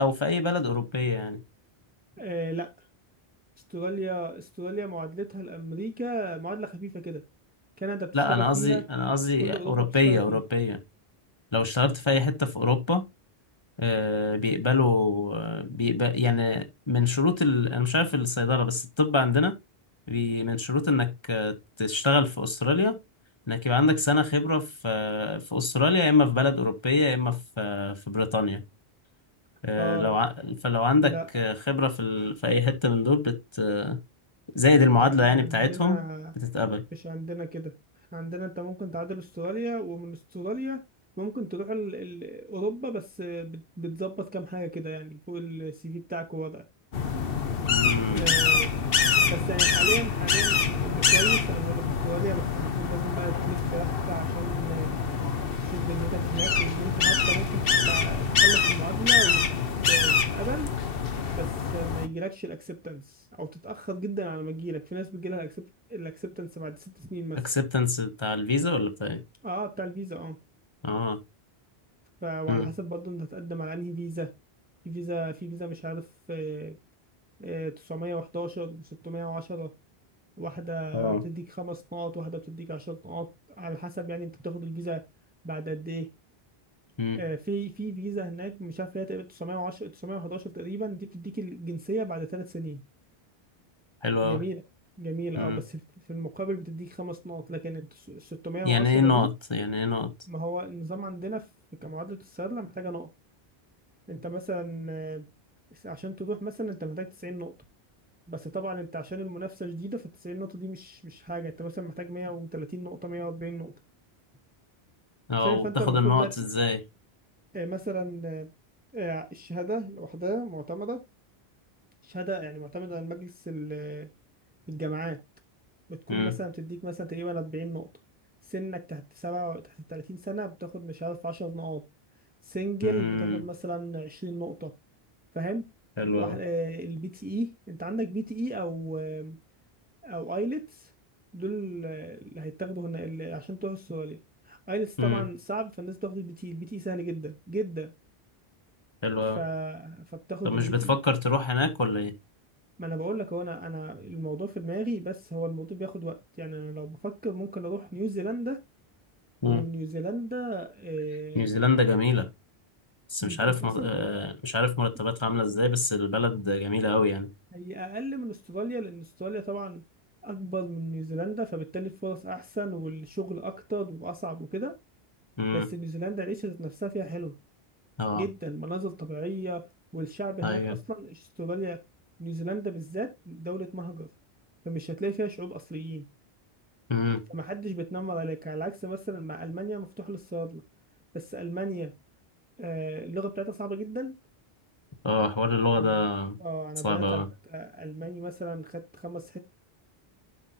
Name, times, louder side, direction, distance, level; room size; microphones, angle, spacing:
voice 1, 0.0-1.4 8.1-10.8 11.5-13.1 13.8-19.5 20.1-23.0 23.5-28.6 29.6-34.0 34.5-36.0 36.4-36.8 47.7-48.2 67.4-69.2 70.8-71.2 72.5-72.7 80.9-81.2 87.0-87.2 94.0-94.4 95.4-95.6 98.6-100.1 115.3-116.8 126.1-126.3 132.8-133.4 136.0-136.4 145.0-145.3 149.0-149.4 150.4-152.1 159.4-159.6 161.3-162.3 163.1-167.3 175.4-175.7 178.0-178.2 180.4-180.8 186.9-187.2 195.0-196.4 196.8-197.3, left 3 dB, 30° left, 1.0 m, -25 dB
voice 2, 2.2-2.9 3.7-7.2 7.8-8.8 9.2-10.4 29.8-30.2 31.0-31.4 35.0-36.3 36.9-37.7 38.1-40.8 41.2-46.6 48.1-48.7 49.3-54.9 55.6-59.4 59.9-60.7 61.3-65.6 65.9-67.4 69.4-70.4 72.2-74.3 74.8-76.8 77.4-79.7 80.4-83.3 83.6-85.0 85.4-86.1 87.1-92.8 94.2-94.6 95.0-95.8 96.1-99.3 100.3-101.5 101.8-103.1 104.1-105.3 105.7-107.5 108.3-113.7 115.4-116.3 117.5-118.5 118.9-121.0 122.0-124.1 124.7-125.2 125.9-127.9 128.4-131.8 132.4-134.7 135.3-135.7 136.1-139.4 140.0-140.9 141.3-144.2 144.4-147.9 149.3-151.0 152.8-158.6 159.4-161.5 163.2-163.9 167.5-169.8 170.2-174.7 175.5-177.3 178.1-179.6 179.9-181.8 182.2-184.1 184.6-186.0 187.3-190.6 191.1-191.9 192.6-194.2 195.7-196.0 196.4-199.4, right 2 dB, 10° right, 0.9 m, -34 dB
sound 1, 46.9-62.1, left 6 dB, 65° left, 1.2 m, -25 dB
11.5 x 5.9 x 2.8 m
omnidirectional pair, 1.0 m